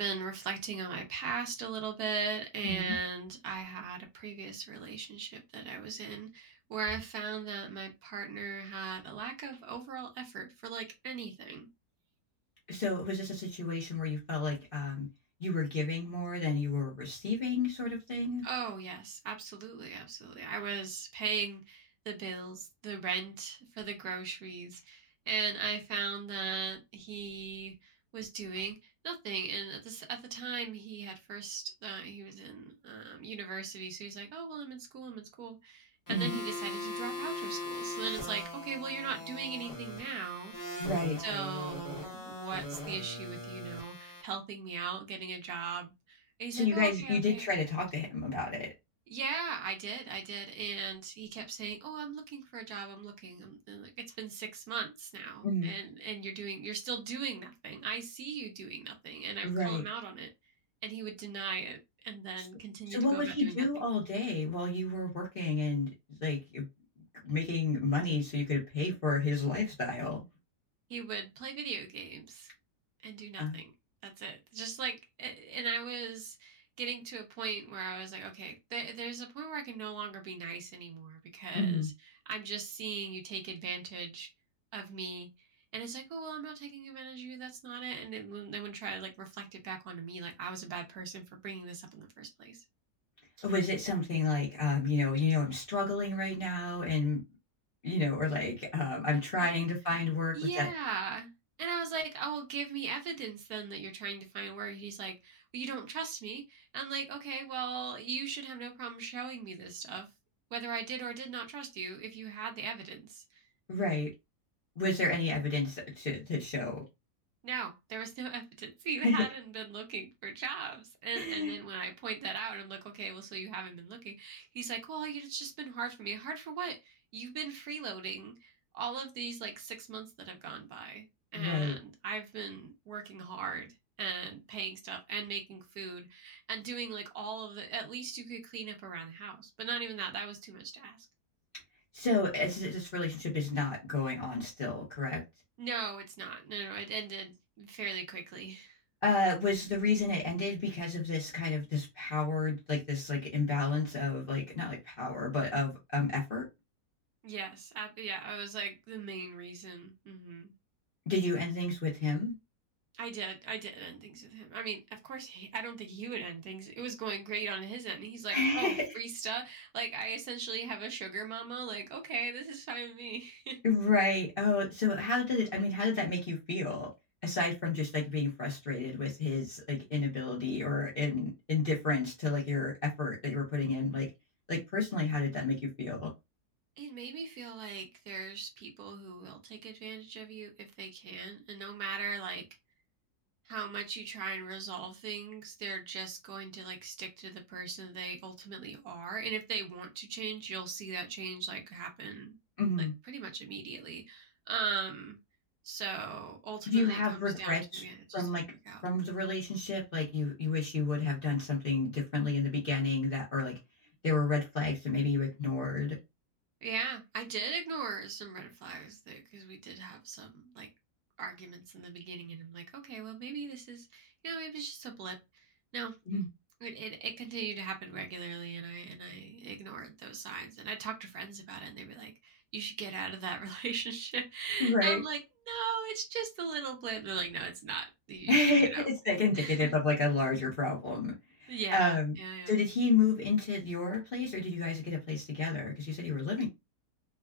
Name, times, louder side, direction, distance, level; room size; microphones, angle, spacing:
voice 1, 0.0-11.7 18.4-28.8 29.0-40.5 41.2-47.5 49.1-60.3 60.8-61.8 62.0-63.9 70.9-72.5 73.0-73.7 74.0-81.9 82.3-84.3 84.7-85.3 85.7-92.6 100.3-101.3 101.6-110.1 110.5-113.4 117.4-131.1 131.3-141.0 145.6-148.8 157.2-160.5 162.9-173.6 186.8-192.4 193.5-202.4 202.8-205.2 205.6-208.3 208.7-208.8 216.6-220.7 221.2-225.2 225.7-226.0 226.6-235.2 235.5-238.8 239.3-239.7 241.5-242.6, right 6 dB, 75° right, 1.1 m, -39 dB
voice 2, 2.6-2.9 12.7-15.1 15.4-18.4 36.1-36.4 40.8-41.2 46.5-48.7 55.4-55.7 59.4-59.8 62.9-65.9 66.2-66.7 67.2-70.2 73.4-73.6 81.5-81.9 93.4-97.2 97.8-100.7 113.7-114.1 114.8-116.8 119.0-119.2 121.2-121.5 131.3-131.7 141.9-145.2 149.0-156.4 161.1-162.3 168.3-168.9 173.6-176.9 177.2-184.1 184.5-186.1 202.6-202.9 206.7-207.8 208.1-208.4 208.8-213.5 214.0-216.0 226.1-226.3 234.6-235.0 238.3-241.1 241.4-242.2 242.5-246.5, left 3 dB, 45° left, 0.8 m, -31 dB
sound 1, 36.1-44.2, left 2 dB, 15° left, 0.9 m, -40 dB
3.5 x 2.3 x 2.2 m
omnidirectional pair, 1.7 m